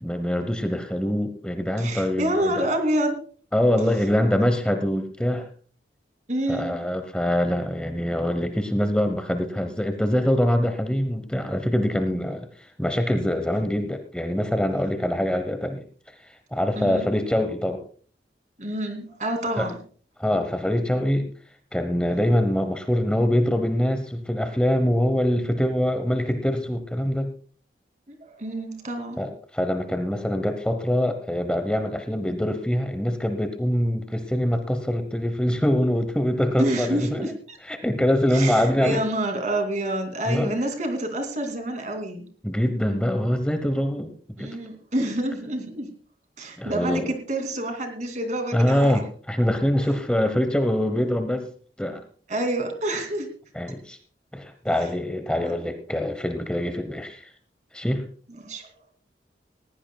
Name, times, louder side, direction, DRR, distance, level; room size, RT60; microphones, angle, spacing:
voice 1, 0.0-2.7 3.5-5.5 6.5-15.8 16.2-17.8 19.6-19.7 20.2-21.3 21.7-27.3 29.2-37.3 37.6-39.0 40.3-40.6 42.4-44.1 44.4-44.6 46.6-47.1 48.5-51.5 51.8-52.0 53.5-54.0 54.3-57.3 57.7-58.1, equal, 5° left, 7 dB, 1.0 m, -24 dB
voice 2, 1.8-3.2 6.3-6.8 16.8-17.1 18.6-19.7 28.1-29.2 36.6-37.6 38.3-42.3 44.4-45.9 46.4-49.0 49.8-50.1 52.3-53.3 54.8-54.9 55.4-55.5 58.4-58.7, right 1 dB, 45° right, 5 dB, 2.8 m, -28 dB
20.0 x 15.5 x 2.3 m, 0.43 s
head